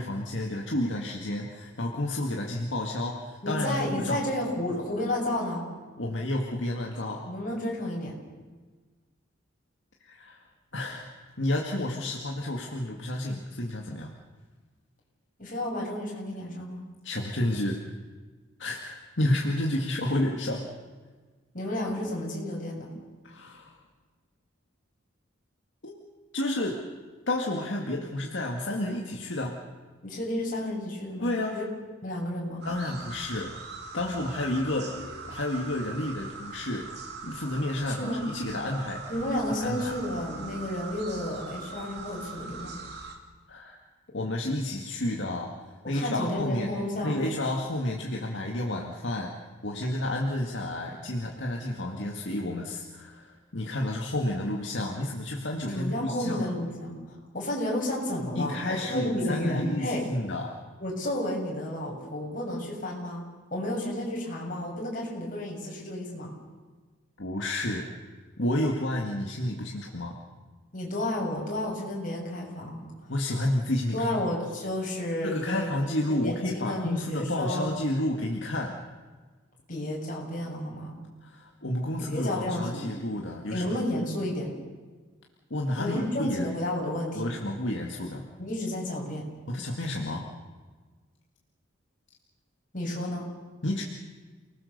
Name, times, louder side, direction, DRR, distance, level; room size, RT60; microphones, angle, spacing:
voice 1, 0.0-4.2 6.0-7.3 10.0-10.4 10.7-11.1 11.4-14.1 17.0-17.8 18.6-20.7 23.2-23.7 25.8-26.0 26.3-26.8 27.3-29.6 31.2-31.6 32.6-33.5 33.9-36.9 37.2-39.0 39.6-39.9 43.5-43.8 44.1-45.5 45.9-46.7 47.0-49.3 49.6-56.4 58.4-60.6 67.2-67.9 68.4-70.2 73.1-74.2 75.2-78.7 81.2-83.7 85.5-86.5 87.1-88.3 89.5-90.2 93.6-93.8, left 1 dB, 65° left, 0 dB, 2.0 m, -30 dB
voice 2, 3.4-5.7 7.3-8.1 15.4-16.8 21.5-22.9 30.0-31.3 31.5-31.6 32.0-32.7 38.0-38.3 39.1-42.8 45.8-47.2 55.7-60.0 60.8-66.3 70.7-72.8 73.9-75.7 76.1-77.8 79.7-81.0 82.1-82.9 83.5-84.5 85.8-87.3 88.4-89.3 92.7-93.3, left 1 dB, 40° left, -2 dB, 6.9 m, -31 dB
sound 1, 32.6-43.1, right 4 dB, 55° right, 3.3 m, -42 dB
29.5 x 20.0 x 6.8 m, 1.4 s
head